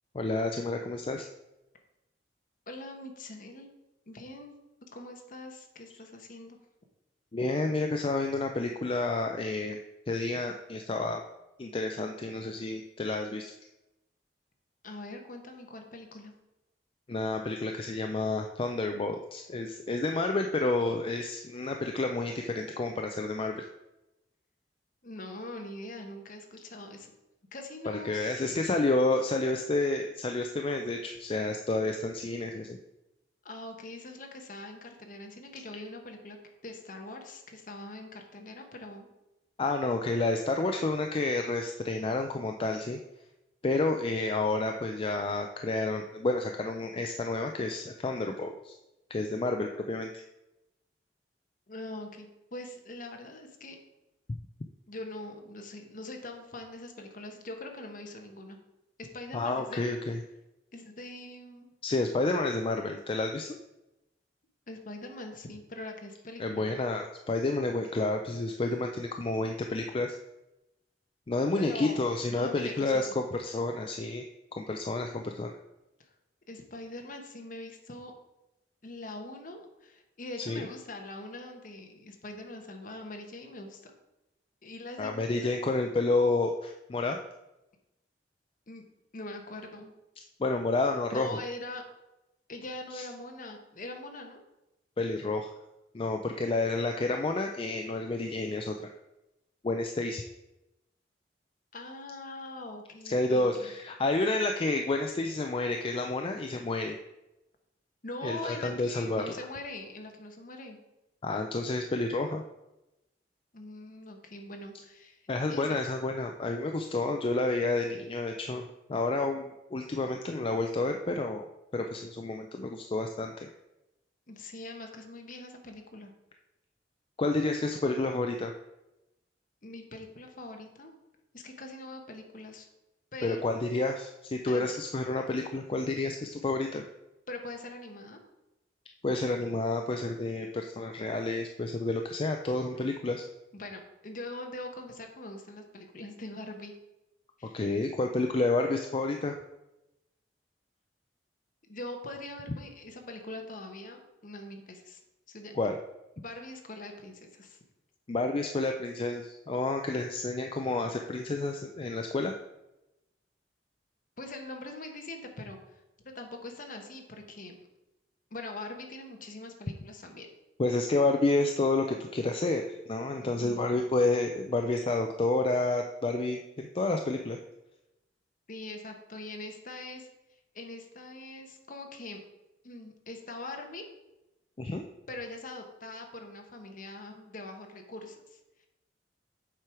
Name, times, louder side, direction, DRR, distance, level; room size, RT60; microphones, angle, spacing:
voice 1, 0.1-1.3 7.3-9.8 10.1-11.2 11.6-13.5 17.1-23.6 27.9-32.8 39.6-43.0 43.6-48.8 49.1-50.2 59.3-60.2 61.8-63.6 66.4-70.2 71.3-74.2 74.6-75.5 80.5-80.7 85.0-87.2 90.4-91.4 92.9-93.0 95.0-95.5 95.9-98.9 99.6-100.2 103.0-107.0 108.2-109.3 111.2-112.4 115.3-121.5 121.7-123.5 127.2-128.5 133.2-136.8 139.0-143.2 147.5-149.3 155.6-155.7 158.1-162.3 170.6-177.4 184.6-184.8, left 2 dB, 30° left, 4 dB, 0.4 m, -30 dB
voice 2, 2.7-3.7 4.1-4.5 4.9-6.6 14.8-16.3 25.0-27.1 27.5-28.6 33.4-36.4 36.6-39.1 51.7-53.8 54.9-58.6 59.0-60.0 60.7-61.7 64.7-66.8 71.6-72.0 72.3-73.2 76.5-78.1 78.8-83.9 84.6-85.6 88.7-88.8 89.1-89.9 91.1-91.8 92.5-94.4 101.7-103.7 108.0-110.8 113.5-115.2 115.5-115.8 124.3-126.1 129.6-130.9 131.3-132.7 133.1-133.5 134.5-134.7 137.3-138.2 143.5-146.7 147.4-147.6 151.7-155.0 155.3-155.5 156.2-157.6 164.2-165.8 166.1-167.7 168.3-170.3 173.2-173.8 178.5-180.1 180.5-182.2 182.6-183.8 185.1-188.7, left 2 dB, 50° left, 4 dB, 1.1 m, -42 dB
7.6 x 4.6 x 4.8 m, 0.94 s
head